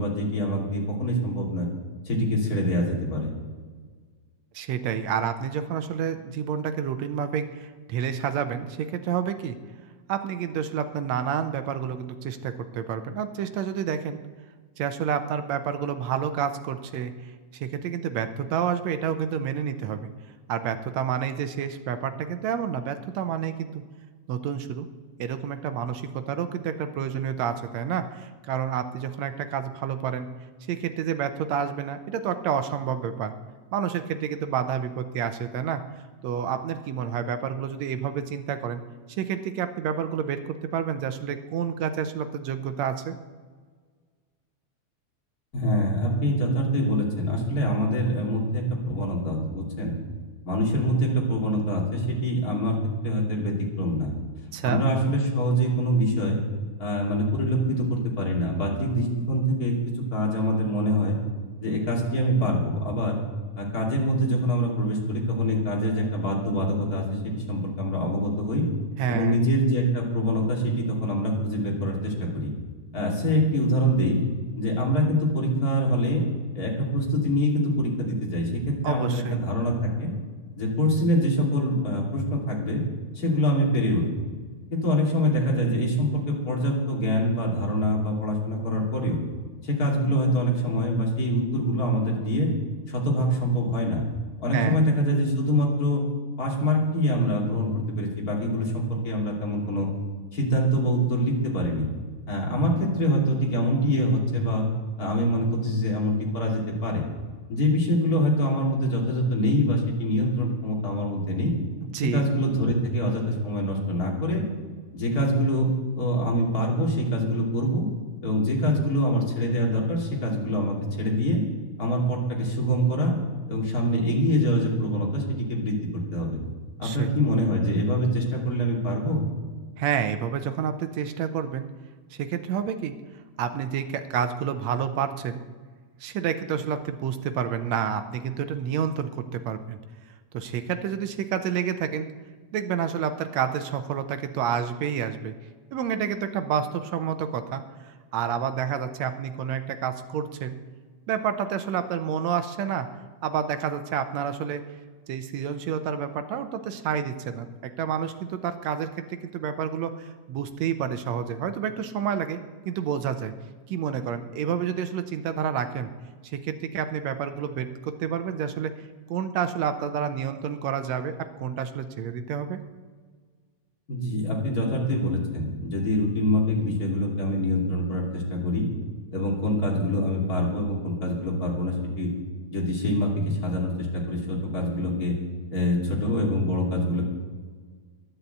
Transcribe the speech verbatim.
বা যেটি আমাকে দিয়ে কখনোই সম্ভব নয়, সেটিকে ছেড়ে দেয়া যেতে পারে। সেটাই। আর আপনি যখন আসলে জীবনটাকে রুটিন মাফিক ঢেলে সাজাবেন, সেক্ষেত্রে হবে কি? আপনি কিন্তু আসলে আপনার নানান ব্যাপারগুলো কিন্তু চেষ্টা করতে পারবেন। আর চেষ্টা যদি দেখেন যে আসলে আপনার ব্যাপারগুলো ভালো কাজ করছে, সেক্ষেত্রে কিন্তু ব্যর্থতাও আসবে, এটাও কিন্তু মেনে নিতে হবে। আর ব্যর্থতা মানেই যে শেষ, ব্যাপারটা কিন্তু এমন না। ব্যর্থতা মানেই কিন্তু নতুন শুরু। এরকম একটা মানসিকতারও কিন্তু একটা প্রয়োজনীয়তা আছে, তাই না? কারণ আপনি যখন একটা কাজ ভালো পারেন, সেক্ষেত্রে যে ব্যর্থতা আসবে না, এটা তো একটা অসম্ভব ব্যাপার। মানুষের ক্ষেত্রে কিন্তু বাধা বিপত্তি আসে, তাই না? তো আপনার কি মনে হয় ব্যাপারগুলো যদি এভাবে চিন্তা করেন, সেক্ষেত্রে কি আপনি ব্যাপারগুলো বের করতে পারবেন যে আসলে কোন কাজে আসলে আপনার যোগ্যতা আছে? হ্যাঁ, আপনি যথার্থই বলেছেন। আসলে আমাদের আ মধ্যে একটা প্রবণতা আছে, বুঝছেন? মানুষের মধ্যে একটা প্রবণতা আছে, সেটি আমার ক্ষেত্রে হয়তো এর ব্যতিক্রম না। আচ্ছা। আমরা আসলে সহজেই কোনো বিষয় আ মানে পরিলক্ষিত করতে পারি না। বাহ্যিক দৃষ্টিকোণ থেকে কিছু কাজ আমাদের মনে হয় যে, এই কাজটি আমি পারবো। আবার আ কাজের মধ্যে যখন আমরা প্রবেশ করি, তখন এই কাজের যে একটা বাধ্যবাধকতা আছে, সেটি সম্পর্কে আমরা অবগত হই এবং হ্যাঁ, নিজের যে একটা প্রবণতা, সেটি তখন আমরা খুঁজে বের করার চেষ্টা করি। আ সে একটি উদাহরণ দেই যে, আমরা কিন্তু পরীক্ষার হলে একটা প্রস্তুতি নিয়ে কিন্তু পরীক্ষা দিতে যাই। সেক্ষেত্রে আমাদের একটা অবশ্যই। ধারণা থাকে যে, কোশ্চেনের যে সকল আ প্রশ্ন থাকবে, সেগুলো আমি পেরে উঠব। কিন্তু অনেক সময় দেখা যায় যে, এই সম্পর্কে পর্যাপ্ত জ্ঞান বা ধারণা বা পড়াশোনা করার পরেও সে কাজগুলো হয়তো অনেক সময় বা সেই উত্তরগুলো আমাদের দিয়ে শতভাগ সম্ভব হয় না। অনেক হ্যাঁ, সময় দেখা যায় যে, শুধুমাত্র পাস মার্কটি আমরা গ্রহণ করতে পেরেছি। বাকিগুলো সম্পর্কে আমরা তেমন কোনো সিদ্ধান্ত বা উত্তর লিখতে পারিনি। আ আমার ক্ষেত্রে হয়তো ঠিক এমনটিই হচ্ছে বা আ আমি মনে করতেছি যে এমনটি করা যেতে পারে। যে বিষয়গুলো হয়তো আমার মধ্যে যথাযথ নেই বা সেটি নিয়ন্ত্রণ ক্ষমতা আমার মধ্যে নেই, সে জি, কাজগুলো ধরে থেকে অযথা সময় নষ্ট না করে যে কাজগুলো ও আমি পারবো সেই কাজগুলো করব এবং যে কাজগুলো আমার ছেড়ে দেওয়া দরকার সে কাজগুলো আমাকে ছেড়ে দিয়ে আমার পথটাকে সুগম করা এবং সামনে এগিয়ে যাওয়ার যে প্রবণতা সেটিকে বৃদ্ধি করতে হবে। আপনার অবশ্যই। কি মনে হয় যে এভাবে চেষ্টা করলে আমি পারবো? হ্যাঁ, এভাবে যখন আপনি চেষ্টা করবেন, সেক্ষেত্রে হবে কি? আপনি যেই কা কাজগুলো ভালো পারছেন, সেটা কিন্তু আসলে আপনি বুঝতে পারবেন না। আপনি কিন্তু এটা নিয়ন্ত্রণ করতে পারবেন। তো সেক্ষেত্রে যদি সে কাজে লেগে থাকেন, দেখবেন আসলে আপনার কাজের সফলতা কিন্তু আসবেই আসবে। এবং এটা কিন্তু একটা বাস্তবসম্মত কথা। আর আবার দেখা যাচ্ছে আপনি কোনো একটা কাজ করছেন, ব্যাপারটাতে আসলে আপনার মনও আসছে না। আবার দেখা যাচ্ছে আপনার আসলে যেই সৃজনশীলতার ব্যাপারটা ওটাতে সায় দিচ্ছে না। একটা মানুষ কিন্তু তার কাজের ক্ষেত্রে কিন্তু ব্যাপারগুলো বুঝতেই পারে সহজে। হয়তোবা একটু সময় লাগে কিন্তু বোঝা যায়। কি মনে করেন? এভাবে যদি আসলে চিন্তাধারা রাখেন, সেক্ষেত্রে কি আপনি ব্যাপারগুলো বের করতে পারবেন যে আসলে কোনটা আসলে আপনার দ্বারা নিয়ন্ত্রণ করা যাবে আর কোনটা আসলে ছেড়ে দিতে হবে? জি, আপনি যথার্থই বলেছেন। যদি রুটিন মাফিক বিষয়গুলোকে আমি নিয়ন্ত্রণ করার চেষ্টা করি এবং কোন কাজগুলো আমি পারবো এবং কোন কাজগুলো পারবো না সেটি যদি সেই মাফিকে সাজানোর চেষ্টা করি, ছোট কাজগুলোকে এ ছোট এবং বড় কাজগুলো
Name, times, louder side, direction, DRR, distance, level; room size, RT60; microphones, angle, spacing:
voice 1, 0.0-1.7 2.0-3.3 45.5-50.0 50.4-52.7 53.0-54.1 54.6-56.4 56.8-59.7 60.1-61.2 61.6-63.2 63.6-68.6 69.1-72.5 72.9-74.2 74.6-76.2 76.5-80.1 80.6-82.8 83.1-84.1 84.7-89.2 89.6-92.5 92.9-94.0 94.4-96.0 96.4-99.9 100.3-101.9 102.3-104.6 105.0-107.0 107.5-111.5 112.0-114.4 114.9-115.7 116.0-117.9 118.2-121.4 121.8-123.1 123.5-125.8 126.1-126.4 126.8-129.2 173.9-178.7 179.1-182.1 182.5-185.1 185.5-187.0, equal, 30° left, -2 dB, 3.0 m, -25 dB
voice 2, 4.5-9.6 10.1-14.2 14.8-17.1 17.5-20.1 20.5-23.8 24.3-24.9 25.2-30.3 30.7-33.3 33.7-35.8 36.2-38.8 39.2-43.1 54.5-54.8 69.0-69.4 78.8-79.4 94.5-94.8 111.8-112.2 126.8-127.1 129.8-131.7 132.1-132.9 133.4-135.4 136.0-139.8 140.3-142.1 142.5-145.3 145.7-150.6 151.1-152.9 153.2-154.6 155.1-162.4 162.7-163.3 163.7-165.9 166.3-168.7 169.1-172.6, right 8 dB, 70° right, 9 dB, 1.8 m, -29 dB
11.5 x 11.0 x 8.0 m, 1.5 s
omnidirectional pair, 3.6 m